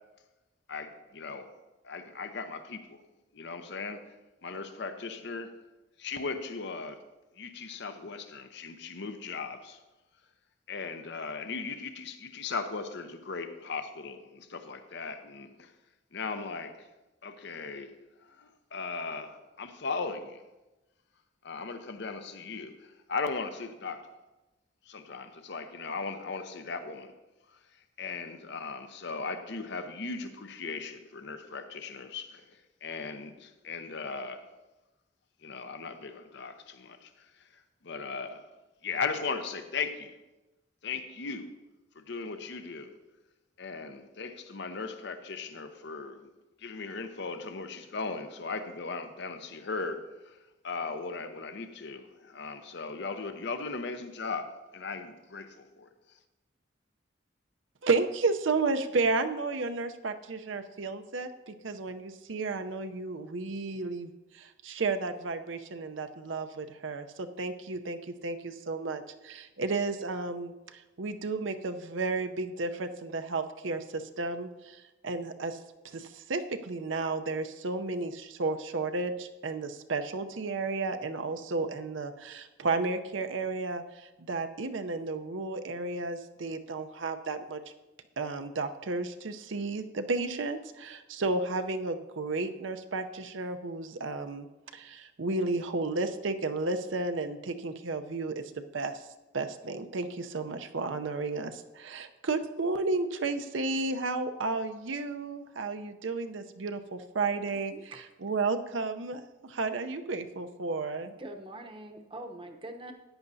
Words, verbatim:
I, you know, I, I got my people, you know what I'm saying? My nurse practitioner, she went to uh, U T Southwestern. She, she moved jobs. And, uh, and U T, U T Southwestern is a great hospital and stuff like that. And now I'm like, okay, uh, I'm following you. Uh, I'm going to come down and see you. I don't want to see the doctor. Sometimes it's like, you know, I want I want to see that woman. And um, so I do have a huge appreciation for nurse practitioners. And, and uh, you know, I'm not big on docs too much. But, uh, yeah, I just wanted to say thank you. Thank you for doing what you do. And thanks to my nurse practitioner for giving me her info and telling me where she's going so I can go out down and see her uh, when I when I need to. Um, so y'all do y'all do an amazing job, and I'm grateful for it. Thank you so much, Bear. I know your nurse practitioner feels it because when you see her, I know you really share that vibration and that love with her. So thank you, thank you, thank you so much. It is, um, we do make a very big difference in the healthcare system. And uh, specifically now, there's so many short shortage in the specialty area and also in the primary care area that even in the rural areas, they don't have that much um, doctors to see the patients. So having a great nurse practitioner who's um, really holistic and listen and taking care of you is the best, best thing. Thank you so much for honoring us. Good morning, Tracy. How are you? How are you doing this beautiful Friday? Welcome. What are you grateful for? Good morning. Oh my goodness.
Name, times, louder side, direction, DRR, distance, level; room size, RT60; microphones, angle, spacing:
voice 1, 0.7-1.5 1.8-3.0 3.3-4.0 4.4-5.5 6.0-7.0 7.4-9.8 10.7-15.7 16.1-16.8 17.2-17.9 18.3-20.4 21.4-24.1 24.9-27.1 28.0-32.4 32.8-34.4 35.4-37.3 37.8-38.4 38.8-40.2 40.8-41.5 41.9-42.9 43.6-46.3 46.6-50.4 50.6-55.9, left 4 dB, 65° left, 8 dB, 0.8 m, -37 dB
voice 2, 57.8-75.6 75.9-87.6 88.2-94.5 94.7-99.0 99.3-107.9 108.2-111.1, right 3 dB, 80° right, 7 dB, 0.7 m, -33 dB
voice 3, 107.7-108.1 111.2-112.9, right 1 dB, 25° right, 5 dB, 0.8 m, -43 dB
13.5 x 9.7 x 2.7 m, 1.1 s
head